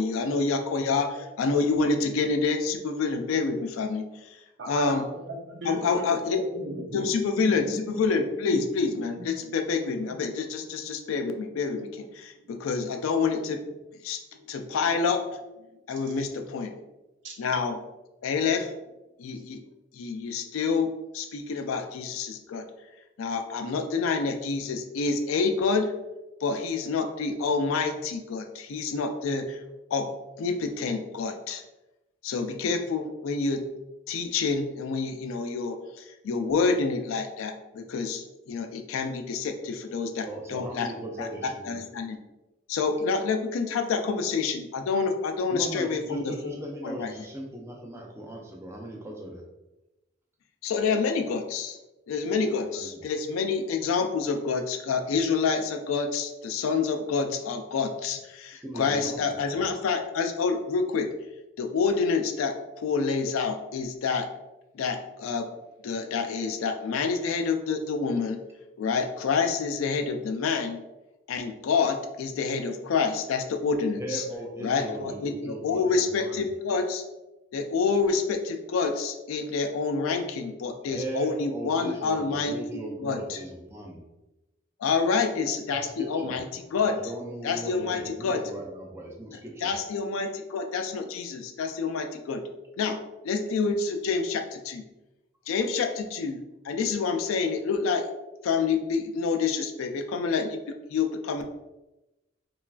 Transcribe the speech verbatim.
I know Yakoya. I know you wanted to get in there. Supervillain, bear with me, family. Um, I, I, I, it, Supervillain, Supervillain, please, please, man, let's beg, beg with me. I beg, just, just, just, just bear with me, bear with me, King, because I don't want it to to pile up and we miss the point. Now, Aleph, you, you, you, you're still speaking about Jesus as God. Now, I'm not denying that Jesus is a God, but he's not the Almighty God. He's not the omnipotent God. So be careful when you're teaching and when you, you know, you're, you're wording it like that, because, you know, it can be deceptive for those that so, don't so like that understanding. So now, like, we can have that conversation. I don't want to. I don't want to no, stray no, away from just, the. Just let me know. Right. It's a simple mathematical answer, bro. How many gods are there? So there are many gods. There's many gods. There's many examples of gods. Uh, Israelites are gods. The sons of gods are gods. Christ. Uh, as a matter of fact, as oh, real quick, the ordinance that Paul lays out is that that uh the that is that man is the head of the the woman, right? Christ is the head of the man. And God is the head of Christ. That's the ordinance, right? They're all respective gods. They're all respective gods in their own ranking, but there's only one Almighty God. All right, this that's the Almighty God. That's the Almighty God. That's the Almighty God. That's not Jesus. That's the Almighty God. Now let's deal with James chapter two. James chapter two, and this is what I'm saying. It looked like. Family, big, no disrespect. They're coming like you, you're becoming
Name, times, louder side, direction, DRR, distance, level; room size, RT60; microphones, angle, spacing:
voice 1, 0.0-1.1 1.4-4.0 4.7-5.1 5.7-6.4 6.9-13.6 14.0-14.2 14.5-15.2 15.9-16.7 17.4-17.8 18.2-18.7 19.2-19.6 19.9-22.7 23.2-25.9 26.4-29.6 29.9-30.1 30.4-31.6 32.2-33.6 34.1-40.9 41.2-41.3 41.7-42.2 42.7-46.6 46.8-47.1 50.6-51.8 52.1-61.1 61.6-64.3 64.7-65.5 65.8-68.4 68.8-70.8 71.3-74.2 74.6-77.0 77.5-83.4 84.8-87.0 87.4-88.4 89.6-92.4 92.8-93.0 93.2-94.8 95.5-96.4 96.6-98.0 98.4-100.6 100.9-101.4, left 4 dB, 85° left, 6 dB, 0.3 m, -27 dB
voice 2, 4.6-7.1 7.4-8.0 8.4-8.5 8.8-9.6 10.1-10.4 11.8-12.0 14.4-14.5 15.9-16.0 17.2-17.7, equal, 65° right, 1 dB, 0.6 m, -39 dB
voice 3, 40.2-41.8 45.5-49.4 52.7-53.0 58.6-59.7 74.0-76.5 80.9-84.1 85.7-86.4 86.7-89.8, right 1 dB, 15° right, -1 dB, 0.3 m, -38 dB
3.0 x 2.3 x 2.3 m, 0.98 s
head